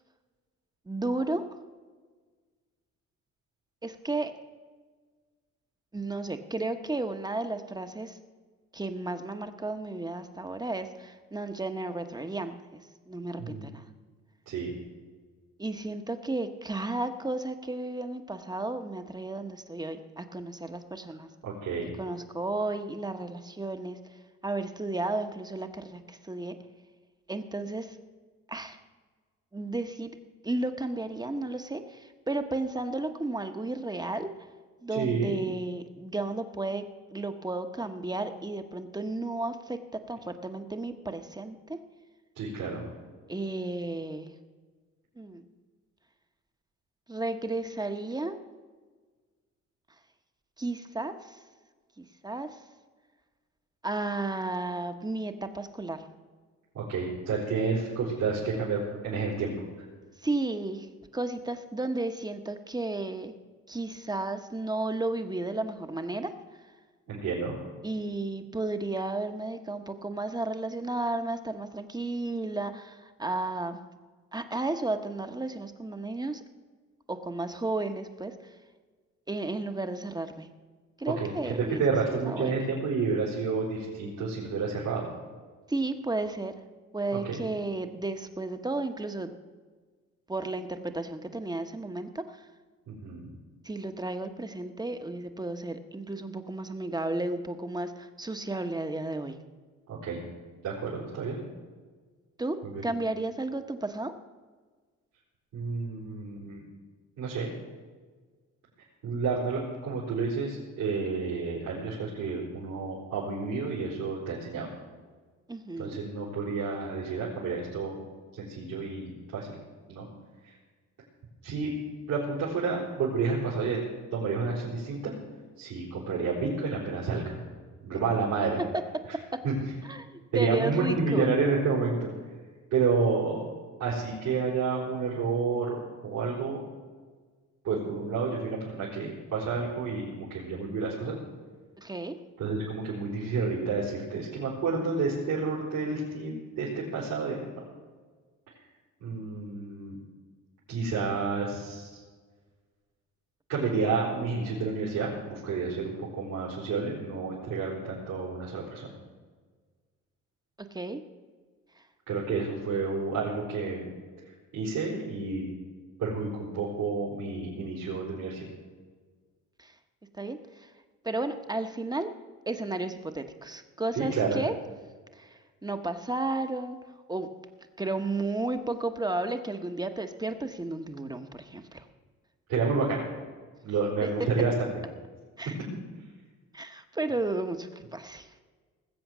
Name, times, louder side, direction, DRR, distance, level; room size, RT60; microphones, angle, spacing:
voice 1, 0.9-1.5 3.8-4.3 5.9-8.2 8.7-13.8 15.6-21.3 22.0-24.0 24.4-26.6 27.3-28.0 28.5-28.8 29.5-30.1 30.4-34.3 34.8-41.8 43.3-44.3 45.2-45.4 47.1-48.4 50.6-51.4 52.0-52.6 53.8-56.1 60.2-60.9 61.1-63.3 63.7-66.3 67.8-73.8 74.3-76.4 77.1-78.3 79.3-80.5 81.0-81.8 82.1-82.6 85.7-86.5 86.9-89.3 90.3-92.4 93.6-99.4 102.4-104.1 115.5-116.0 127.9-128.0 128.6-128.7 129.3-129.4 129.8-130.1 130.3-131.3 141.8-142.2 160.7-161.0 169.6-169.7 170.2-170.7 171.0-172.1 172.5-174.5 175.1-175.3 175.6-176.8 177.1-177.3 177.8-181.9 184.0-184.3 185.4-185.6 186.5-188.3, right 2 dB, 15° right, 8 dB, 1.0 m, -33 dB
voice 2, 21.4-21.9 34.9-35.3 42.4-42.8 56.7-59.6 67.1-67.5 81.2-85.1 87.2-87.4 92.9-93.3 99.9-100.2 100.6-101.4 102.6-102.8 105.5-106.6 107.2-107.5 109.0-114.7 115.8-118.0 118.3-119.5 119.9-120.1 121.4-121.7 122.1-123.8 124.1-125.1 125.6-127.4 127.8-128.6 129.4-129.5 130.3-132.1 132.7-133.4 133.8-135.8 136.0-136.6 137.6-141.2 142.4-147.6 149.0-149.9 150.7-152.0 153.5-158.9 162.1-163.8 164.5-165.4 166.0-168.4 173.9-174.4 182.5-183.0 183.6-184.7, right 4 dB, 85° right, -8 dB, 4.3 m, -30 dB
19.5 x 7.8 x 6.1 m, 1.5 s
cardioid pair, 90°, 30 cm